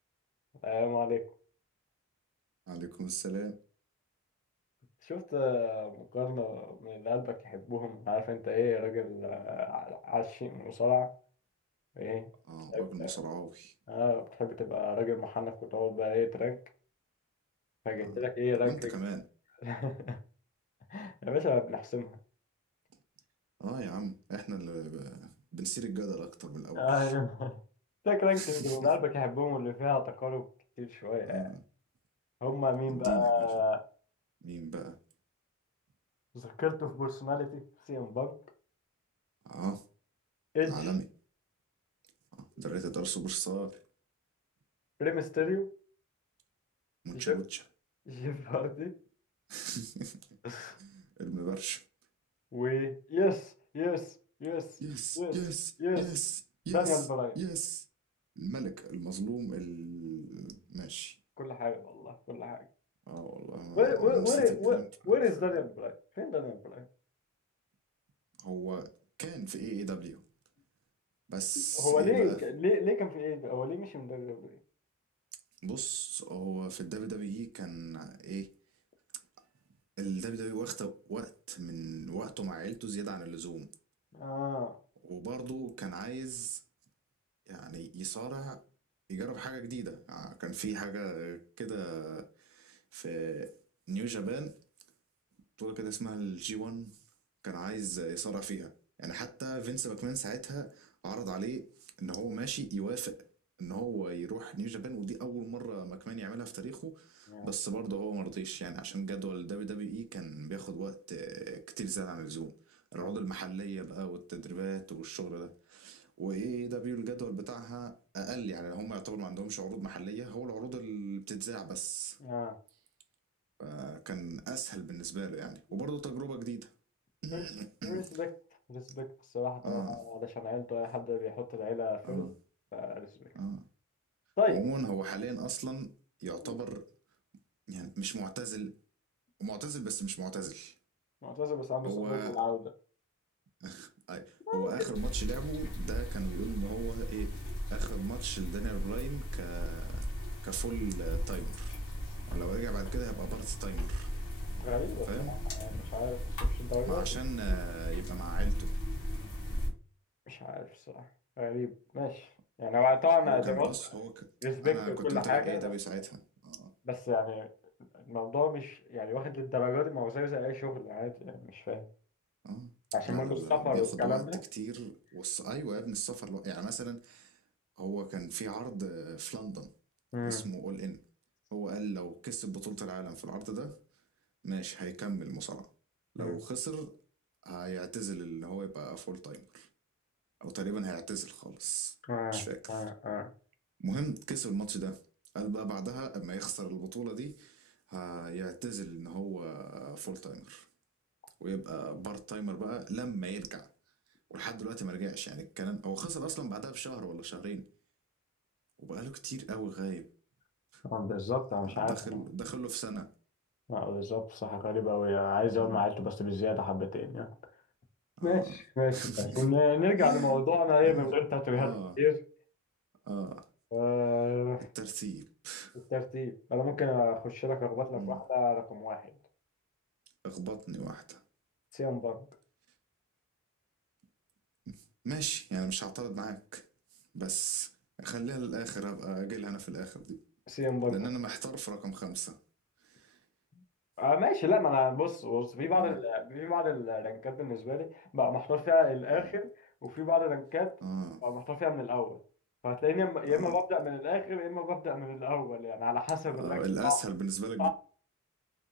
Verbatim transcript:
السلام عليكم. عليكم السلام. شفت آه، مقارنة من اللي قلبك يحبهم، عارف انت ايه راجل آه، عشيق مصارع ايه. اه، راجل بتحب مصارعاوي. اه بتحب تبقى راجل محنك وتقعد بقى ايه تراك. فجبت اه، لك ايه وانت رانكينج. كمان. يا باشا بنحسمها. اه يا عم، احنا اللي ب- بنثير الجدل اكتر من الاول. ايوه. لك رانكينج من اللي قلبك يحبهم واللي فيها تقارب كتير شوية يعني. اه، هما مين اديني يا باشا. بقى؟ مين بقى؟ ذكرته في بيرسوناليتي سي ام بانك، اه، ايدج، عالمي. ده ريتد ار سوبر ستار. ريمستيريو، موتشا جيف لوتشا. جيف هاردي، المبرشم. و يس يس يس يس يس يس يس يس دانيال يس براين. يس. الملك المظلوم ال... ماشي. كل حاجة والله كل حاجة. اه والله، ما انا نسيت الكلام وير از دانيال فعلا. براين؟ فين دانيال براين؟ هو كان في اي اي دبليو، بس هو ايه ليه بقى؟ ليه ليه كان في ايه؟ هو ليه مشي من دبليو دبليو اي؟ بص، هو في الدبليو دبليو اي كان ايه؟ الدبليو دبليو واخد وقت من وقته مع عيلته زيادة عن اللزوم. اه وبرضه كان عايز يعني يصارع، يجرب حاجة جديدة. آه، كان في حاجة كده في نيو جابان، بطولة كده اسمها الجي واحد، كان عايز يصارع فيها. يعني حتى فينس ماكمان ساعتها عرض عليه ان هو ماشي يوافق ان هو يروح نيو جابان، ودي اول مرة ماكمان يعملها في تاريخه. آه. بس برضه هو مرضيش، يعني عشان جدول دبليو دبليو اي كان بياخد وقت آه، كتير زيادة عن اللزوم. العروض المحلية بقى والتدريبات والشغل ده. وايه دبليو الجدول بتاعها اقل، يعني هم يعتبروا ما عندهمش عروض محلية، هو العروض اللي بتتذاع بس. اه فكان اسهل بالنسبة له يعني، وبرضه تجربة جديدة. ريسبكت ريسبكت الصراحة طبعا، اه علشان عيلته أي حد بيحط العيلة اه فيرست. فريسبكت. اه. طيب. وعموما هو حاليا اصلا يعتبر يعني مش معتزل، معتزل بس مش معتزل. معتزل بس عنده هو استعداد للعودة. أي هو اخر ماتش لعبه ده كان بيقول ان هو ايه، اخر ماتش لدانيال براين ك كفول تايمر، ولو رجع بعد كده هيبقى بارت تايمر. غريبة فاهم؟ الصراحة يعني، مش عارف بس مش ما الدرجة دي. عشان آه، يبقى مع عيلته. مش عارف الصراحة، غريب ماشي يعني. هو طبعا هو كان بص، هو ك... ريسبكت انا كنت وكل متابع ايه حاجة ده بس. ساعتها. اه بس يعني الموضوع مش يعني واخد للدرجة دي، ما هو زي زي أي شغل عادي يعني، مش فاهم. اه. عشان لا برضه لا لا، السفر بياخد والكلام وقت ده. كتير والص... ايوه يا ابني، السفر لو... يعني مثلا هو كان في عرض في لندن امم. اسمه اول ان. هو قال لو كسب بطولة العالم في العرض ده ماشي هيكمل مصارعة، لو امم. خسر هيعتزل ان هو يبقى فول تايمر، او تقريبا هيعتزل خالص. مش اه فاكر. اه اه. مهم كسب الماتش ده، قال بقى بعدها اما يخسر البطولة دي هيعتزل ان هو فول تايمر، ويبقى بارت تايمر بقى لما يرجع. ولحد دلوقتي ما رجعش، يعني الكلام هو خسر اصلا بعدها بشهر ولا شهرين، وبقاله كتير قوي غايب. آه، بالظبط انا مش عارف. داخل داخل له في سنة. لا بالظبط صح، غريبة أوي، عايز يقعد مع عيلته بس بزيادة حبتين يعني. اه ماشي ماشي ماشي، ن- نرجع لموضوعنا ايه من غير تاتويهات اه كتير. اه. آه. الترتيب. الترتيب انا ممكن اخش لك اخبط لك مم. واحده رقم واحد. اخبطني واحدة. سي ام بانك. ماشي، يعني مش هعترض معاك، بس خليها للآخر، هبقى أجيلها أنا في الآخر دي. سي ام لأن بانك. أنا محتار في رقم خمسة. آه ماشي. لا ما انا بص بص في بعض ال... اه في بعض الرانكات بالنسبه لي بقى محتار فيها اه الاخر، وفي بعض الرانكات اه بقى محتار فيها من الاول. فهتلاقيني يا يا اما اه, ببدا من الاخر يا اما ببدا من الاول، يعني على حسب آه. الرانك. الأسهل بالنسبة لك.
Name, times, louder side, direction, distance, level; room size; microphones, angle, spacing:
voice 1, 0.6-1.2 5.1-11.1 12.0-12.3 12.7-13.1 13.9-16.6 17.9-19.0 19.6-20.2 20.9-22.2 26.8-27.6 28.0-30.4 30.8-31.4 32.4-33.8 36.3-37.6 37.9-38.4 40.5-40.7 45.0-45.7 47.3-47.4 48.1-48.9 50.4-50.7 52.5-54.1 54.4-54.7 55.2-55.3 55.8-56.0 56.7-57.3 61.4-62.6 63.8-64.8 65.1-66.8 71.7-74.6 84.1-84.8 107.3-107.5 113.0-113.1 122.2-122.6 125.7-125.9 127.3-127.4 127.8-128.3 128.7-129.0 129.3-132.2 132.7-133.3 134.4-134.6 136.4-136.6 141.2-142.6 144.5-144.9 154.6-155.1 155.6-156.2 156.6-157.0 160.3-160.7 160.9-161.0 161.4-162.3 162.6-163.7 164.4-165.7 166.9-167.5 167.9-171.8 172.9-174.4 180.1-180.4 186.2-186.4 192.1-192.4 192.7-193.3 210.9-212.0 213.7-217.3 218.2-222.2 223.7-224.6 225.9-229.1 231.7-232.3 240.5-241.0 244.0-249.5 249.8-250.7 251.2-252.2 252.6-256.6 256.8-257.0 257.6-257.7, left 5 dB, 40° left, 0.4 m, -31 dB
voice 2, 2.7-3.6 12.5-13.7 18.0-18.2 18.6-19.2 23.6-27.1 28.4-28.8 31.2-31.6 32.9-33.5 34.4-35.0 39.4-39.8 40.6-41.0 42.4-43.8 47.0-47.6 49.5-50.2 50.8-51.8 54.8-56.4 56.7-57.0 57.4-57.8 58.4-61.1 63.1-64.8 68.4-68.9 69.2-70.2 71.3-72.4 75.6-78.5 80.0-83.7 85.0-86.6 87.5-88.6 89.1-93.6 93.9-94.6 95.6-96.9 97.4-98.7 99.0-103.3 103.6-122.2 123.6-126.7 127.2-128.2 129.6-130.0 132.0-132.3 133.3-133.6 134.5-135.9 136.2-136.9 137.7-138.8 139.4-140.7 141.8-142.4 143.6-147.5 147.7-150.1 150.4-151.7 152.3-154.1 155.1-155.4 156.9-158.7 163.2-164.3 164.6-166.7 172.4-172.7 173.1-174.3 174.5-177.3 177.8-179.7 180.2-181.0 181.5-183.8 184.4-185.7 186.1-187.0 187.5-189.7 190.4-191.9 192.3-192.8 193.8-195.0 195.3-200.7 201.4-203.7 204.3-207.7 208.8-210.1 210.7-210.8 211.6-213.1 215.5-215.7 218.2-218.6 218.9-219.5 220.0-220.4 220.8-221.1 221.6-222.0 223.1-223.4 224.7-225.8 227.9-228.2 230.2-231.2 234.7-234.8 235.0-236.6 237.1-237.7 238.0-240.2 240.9-242.4 242.9-243.2 245.8-246.0 249.2-249.3 250.8-251.2 253.3-253.6 256.4-257.7, right 5 dB, 70° right, 0.4 m, -38 dB
sound 1, 144.9-159.7, equal, 65° left, 1.1 m, -36 dB
2.6 x 2.5 x 2.3 m
head